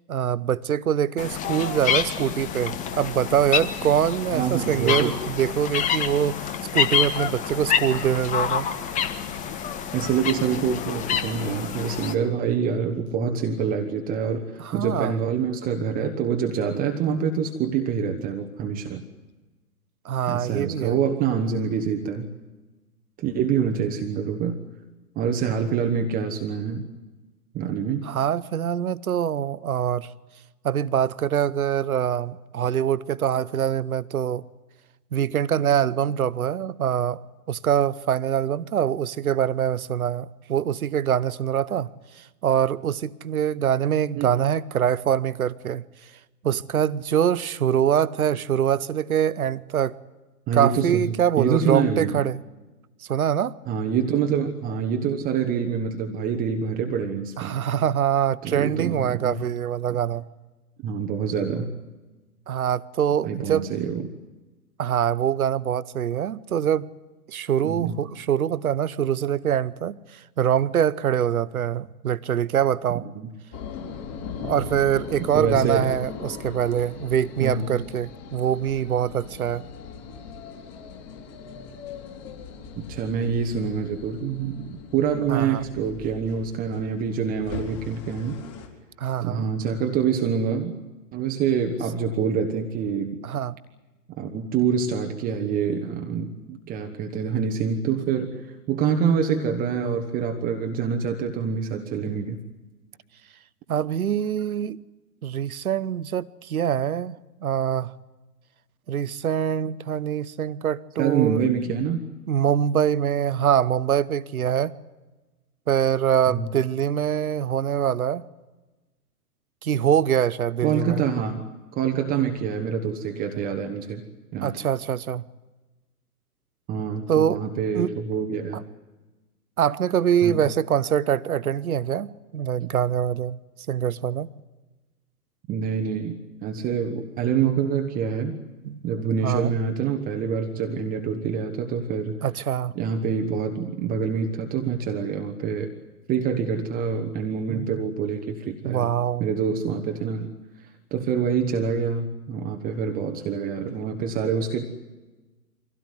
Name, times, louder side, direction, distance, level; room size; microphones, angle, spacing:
voice 1, 0.1-8.7 14.6-15.2 20.0-21.0 28.0-30.1 30.6-34.4 35.1-37.2 37.5-41.9 42.4-45.8 46.4-50.0 50.5-52.4 53.1-53.5 57.4-60.2 62.5-63.7 64.8-66.9 67.3-70.0 70.4-73.0 74.4-79.7 85.3-85.6 89.0-89.4 93.2-93.5 103.7-104.8 105.2-107.2 107.4-107.9 108.9-111.5 112.3-114.7 115.7-118.2 119.6-121.0 124.4-125.3 127.1-127.4 127.7-127.9 129.6-133.4 133.7-134.3 138.6-138.8 139.2-139.5 142.2-142.7 148.6-149.3, right 9 dB, 65° right, 0.9 m, -24 dB
sound 1, 1.2-12.1, left 8 dB, 15° left, 1.2 m, -27 dB
voice 2, 4.3-5.1 9.9-19.0 20.3-22.3 23.2-24.6 25.1-26.9 27.5-28.1 44.2-44.3 50.5-52.2 53.7-57.6 58.4-59.4 59.9-60.0 60.8-61.7 63.2-64.1 67.6-67.9 73.1-73.3 75.3-75.9 77.4-77.7 82.8-88.4 89.2-90.8 91.1-93.2 94.2-102.4 111.0-112.0 116.3-116.5 120.6-121.4 121.8-124.0 124.3-124.6 126.7-128.6 130.2-130.5 132.6-132.7 135.5-136.2 136.4-138.4 138.8-142.2 142.7-145.7 146.1-148.9 149.2-150.3 150.6-154.6, right 7 dB, 20° right, 1.2 m, -26 dB
sound 2, 73.5-88.7, left 6 dB, 35° left, 4.0 m, -39 dB
24.5 x 16.5 x 9.5 m
figure-of-eight pair, 115°, 47 cm